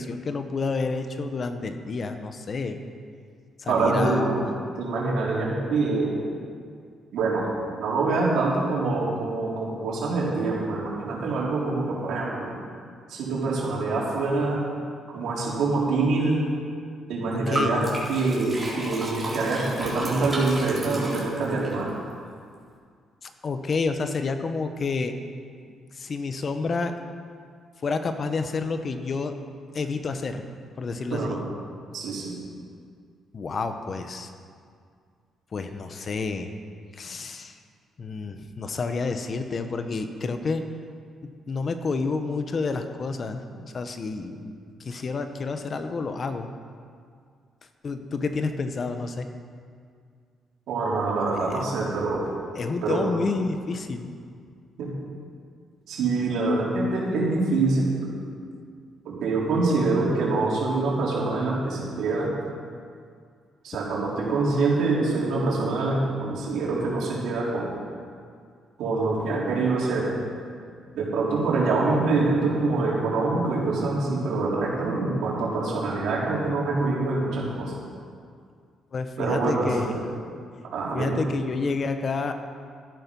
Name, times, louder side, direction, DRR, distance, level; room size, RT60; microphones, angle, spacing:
voice 1, 0.0-2.8 3.6-4.3 17.3-17.8 23.2-25.1 25.9-26.9 27.8-29.3 29.7-30.5 30.8-31.4 33.3-34.3 35.5-36.5 36.9-37.6 38.0-40.7 41.2-44.5 44.8-46.5 47.8-49.3 51.5-51.6 52.5-54.1 78.9-80.0 80.9-82.3, left 4 dB, 45° left, 8 dB, 1.0 m, -29 dB
voice 2, 3.7-4.4 4.8-6.2 7.1-7.5 7.8-12.5 13.1-14.6 15.1-16.5 17.1-21.9 31.1-31.4 31.9-32.3 50.7-52.2 52.8-53.0 54.8-54.9 55.9-58.4 59.1-62.3 63.6-67.7 68.8-70.1 70.9-77.7 79.2-80.0 80.7-81.2, right 3 dB, 80° right, -5 dB, 4.0 m, -25 dB
Liquid, 17.5-21.7, right 1 dB, 25° right, 4.1 m, -32 dB
13.0 x 11.0 x 5.5 m, 2.2 s
cardioid pair, 90°, 0 cm